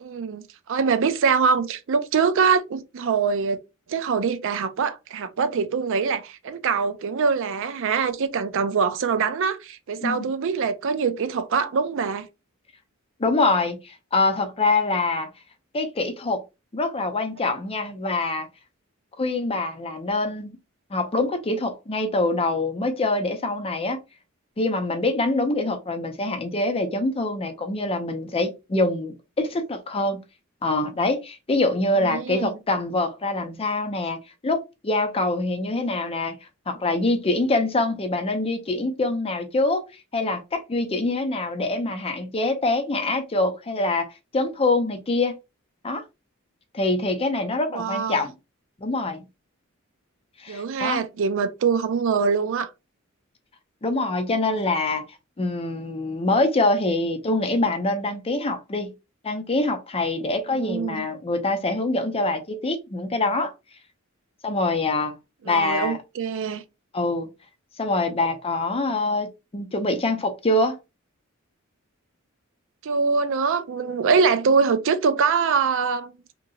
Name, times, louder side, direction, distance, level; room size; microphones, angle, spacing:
voice 1, 0.0-3.6 3.9-12.3 32.0-32.6 47.7-48.3 50.5-52.7 60.5-61.1 65.5-66.6 72.8-76.2, right 5 dB, 65° right, 0.4 m, -24 dB
voice 2, 10.0-10.3 13.2-15.3 15.7-16.4 16.7-18.5 19.2-20.6 20.9-24.0 24.6-30.2 30.6-34.2 34.4-36.4 36.7-39.8 40.1-44.1 44.3-45.3 45.8-46.0 46.7-48.3 48.8-49.2 50.4-51.0 53.8-55.0 55.4-58.9 59.2-63.5 64.4-65.1 65.5-66.0 66.9-67.3 67.8-70.8, left 2 dB, 25° left, 0.5 m, -24 dB
2.9 x 2.7 x 2.6 m
head